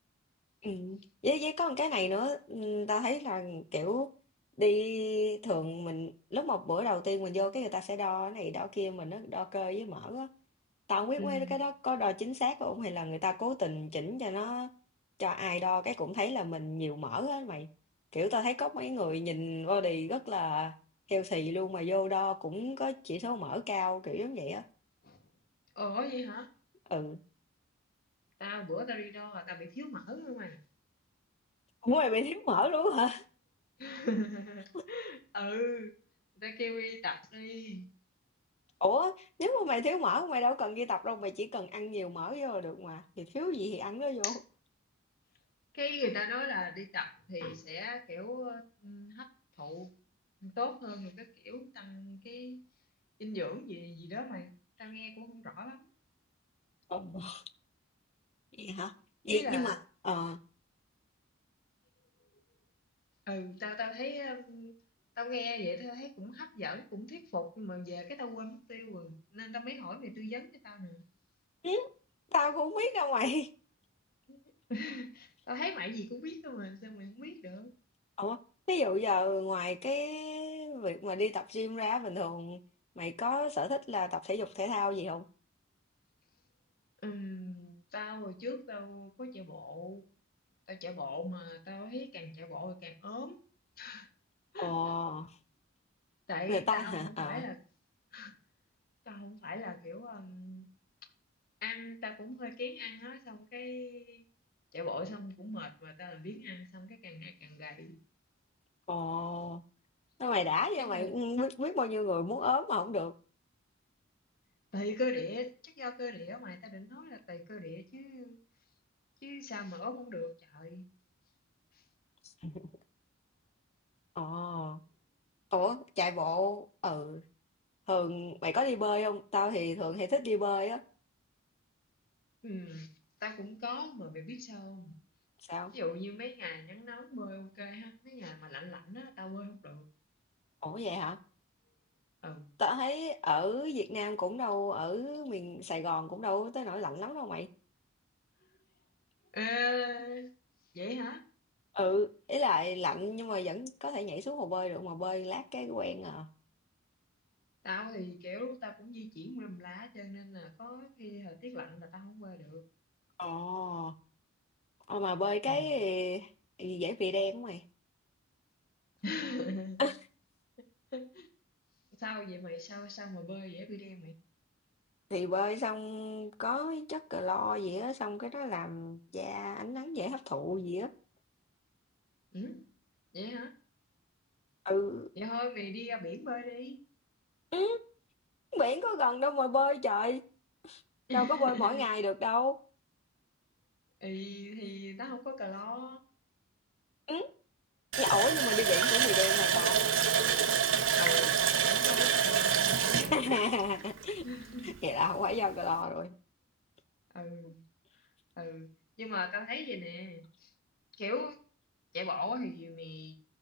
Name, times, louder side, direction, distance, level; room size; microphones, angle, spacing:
voice 1, 0.6-4.1 4.6-10.3 10.9-14.7 15.2-17.7 18.1-20.7 21.1-24.6 26.9-27.2 31.8-33.2 38.8-39.1 39.4-44.4 56.9-57.4 58.6-58.9 59.2-59.8 60.0-60.4 71.6-71.9 72.3-73.5 78.2-78.4 78.7-82.6 83.0-85.3 94.6-95.3 96.5-97.5 108.9-109.6 110.2-113.1 122.4-122.6 124.2-124.8 125.5-127.2 127.9-130.8 135.5-135.7 140.6-141.2 142.6-147.5 151.7-156.3 163.2-163.9 164.9-166.3 166.6-167.6 169.8-169.9 175.1-180.9 184.6-185.1 187.5-187.8 188.5-190.2 190.6-190.8 191.1-192.6 197.1-197.3 198.0-199.8 202.9-204.2 204.6-206.1, left 3 dB, 35° left, 0.9 m, -32 dB
voice 2, 11.2-11.6 25.0-25.2 25.8-26.5 28.4-30.6 33.8-35.9 36.4-37.9 44.2-44.4 45.7-49.3 49.6-49.9 50.4-52.6 53.2-54.5 54.8-55.9 59.3-59.8 63.3-64.7 65.2-71.0 74.3-74.4 74.7-77.7 87.0-90.0 90.7-93.4 93.8-94.1 94.5-94.9 96.3-97.6 98.1-98.4 99.1-100.7 101.6-104.2 104.7-108.0 110.8-111.1 112.1-112.2 114.7-118.4 119.2-120.8 132.4-132.9 133.2-135.0 135.7-139.8 142.2-142.5 149.3-150.3 150.7-151.2 157.6-162.6 165.5-165.6 169.0-169.9 170.9-171.3 172.0-174.1 182.3-182.7 183.1-183.5 185.2-186.8 191.1-191.9 194.0-196.0 201.0-203.3 204.2-204.7 207.1-207.6 208.4-208.7 209.0-210.5 211.0-211.4 211.9-213.2, left 3 dB, 50° left, 1.8 m, -40 dB
Water tap faucet, 197.9-204.4 204.8-204.9 205.3-205.5, right 7 dB, 85° right, 0.9 m, -27 dB
13.5 x 7.3 x 7.8 m
head